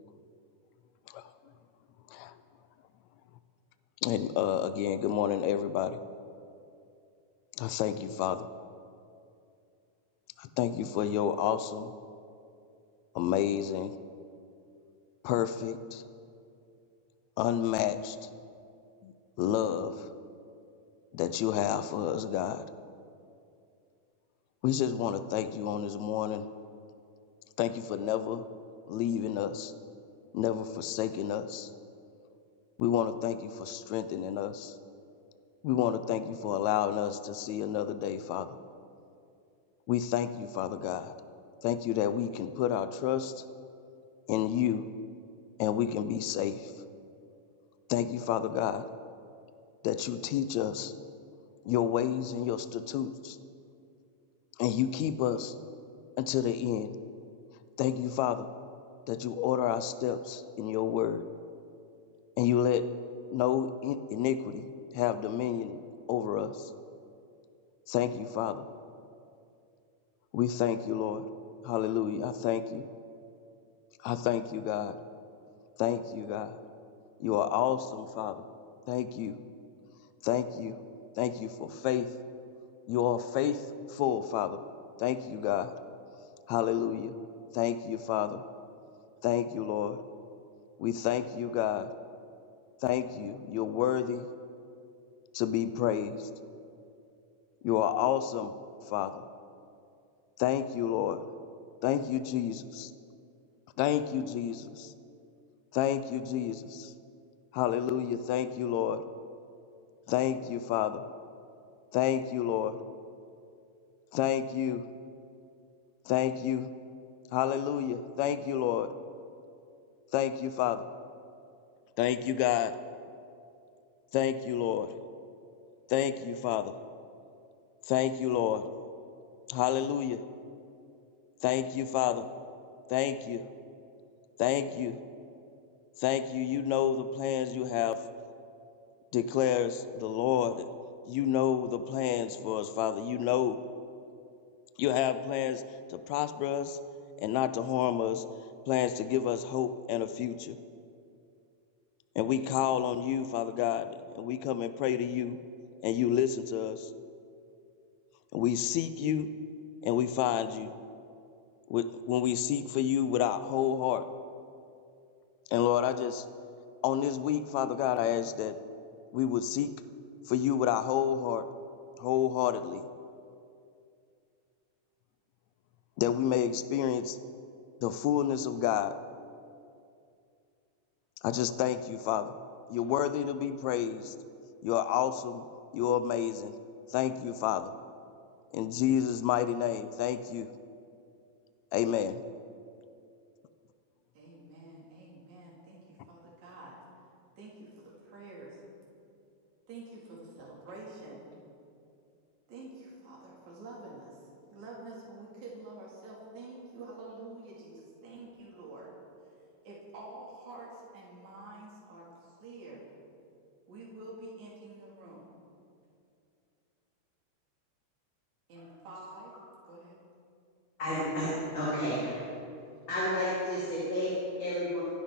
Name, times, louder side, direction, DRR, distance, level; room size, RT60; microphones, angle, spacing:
voice 1, 4.0-6.0 7.6-8.5 10.4-11.9 13.1-14.0 15.2-16.0 17.4-18.2 19.0-19.1 19.4-20.1 21.1-22.6 24.6-26.5 27.6-28.4 28.9-29.7 30.3-31.7 32.8-34.7 35.6-38.6 39.9-41.1 41.6-43.3 44.3-44.9 45.6-46.7 47.9-48.9 49.8-50.9 51.6-53.4 54.6-55.5 56.2-57.0 57.8-58.5 59.1-61.2 62.4-62.8 63.3-65.8 66.1-66.7 67.9-68.7 70.3-71.3 71.6-72.9 74.0-75.0 75.8-76.6 77.2-78.5 78.9-79.4 80.2-80.8 81.2-82.1 82.9-83.6 83.9-84.6 85.0-85.7 86.5-87.1 87.5-88.4 89.2-90.0 90.8-91.9 92.8-94.3 95.3-96.2 97.6-98.5 98.9-99.2 100.4-101.2 101.8-102.9 103.8-104.9 105.7-106.9 107.5-109.0 110.1-111.0 111.9-112.8 114.1-114.8 116.1-116.7 117.3-118.9 120.1-120.9 122.0-122.8 124.1-124.9 125.9-126.8 127.9-128.7 129.5-130.2 131.4-132.3 132.9-133.5 134.4-135.0 136.0-138.0 139.1-140.7 141.1-143.6 144.8-145.6 145.9-146.8 147.2-148.2 148.7-150.6 152.2-155.4 155.8-156.9 158.3-159.3 159.8-160.7 161.7-164.1 165.5-166.2 166.8-168.6 169.1-169.7 170.3-171.5 172.0-172.8 176.0-177.2 177.8-179.0 181.2-182.4 182.7-184.1 184.6-185.4 185.7-186.5 186.9-187.7 188.5-190.5 191.7-192.2, left 10 dB, 80° left, 12 dB, 1.7 m, -29 dB
voice 2, 194.1-196.8 197.4-198.6 199.7-201.3 202.5-204.2 204.5-208.9 209.7-212.8 213.7-215.3 218.5-219.4 219.6-220.0, right 2 dB, 65° right, -4 dB, 3.6 m, -47 dB
voice 3, 220.8-222.2 222.9-224.8, equal, 35° left, -10 dB, 4.3 m, -31 dB
25.5 x 11.5 x 3.7 m, 2.5 s
omnidirectional pair, 3.6 m